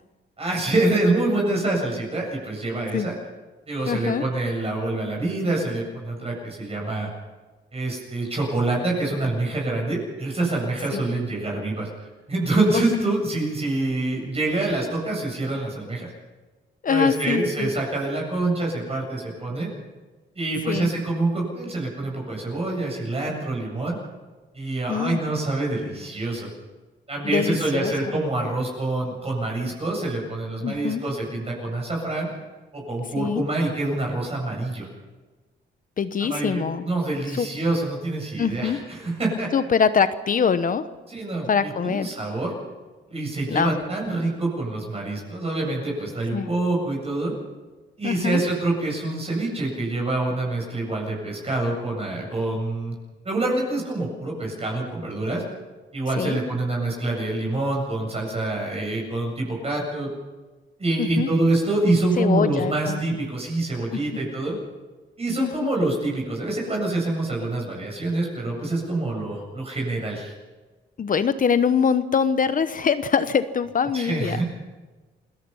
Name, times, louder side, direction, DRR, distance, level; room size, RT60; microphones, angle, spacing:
voice 1, 0.4-3.2 3.7-7.1 7.7-16.1 16.9-19.7 20.3-24.0 24.5-26.5 27.1-32.3 32.7-34.9 36.2-39.5 41.1-42.5 43.1-47.3 48.0-52.9 53.2-55.4 55.9-60.1 60.8-64.6 65.2-70.3 73.9-74.5, right 2 dB, 30° right, -1 dB, 8.0 m, -26 dB
voice 2, 3.9-4.2 10.9-11.0 16.8-17.7 20.7-20.9 24.9-25.2 27.2-27.9 30.6-31.0 33.2-33.4 36.0-36.8 37.4-37.5 38.4-38.8 39.5-40.9 41.5-42.1 43.5-43.8 46.3-46.5 48.0-48.4 56.2-56.4 61.0-61.3 62.2-63.0 63.9-64.0 65.4-65.7 71.0-74.4, left 6 dB, 45° left, 12 dB, 1.0 m, -23 dB
28.0 x 18.5 x 5.7 m, 1.3 s
cardioid pair, 90°, 20 cm